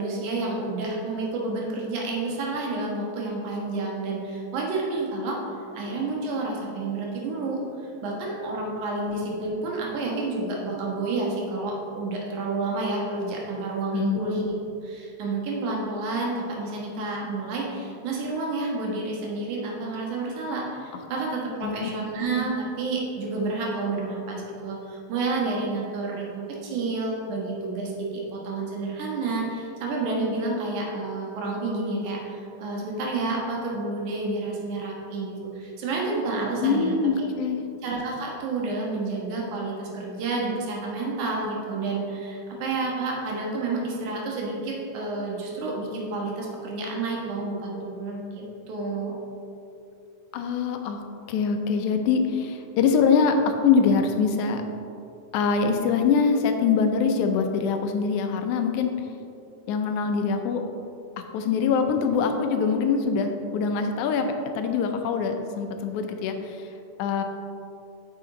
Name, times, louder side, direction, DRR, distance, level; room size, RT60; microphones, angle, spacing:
voice 1, 0.0-5.4 5.7-7.6 8.0-14.5 14.8-37.0 37.8-49.1, right 3 dB, 85° right, -2 dB, 2.8 m, -30 dB
voice 2, 36.6-37.6 50.3-51.0 51.3-54.6 55.3-58.9 59.7-60.6 61.2-64.3 64.5-66.7 67.0-67.2, left 5 dB, 85° left, 5 dB, 2.1 m, -23 dB
8.6 x 6.0 x 3.9 m, 2.6 s
omnidirectional pair, 3.4 m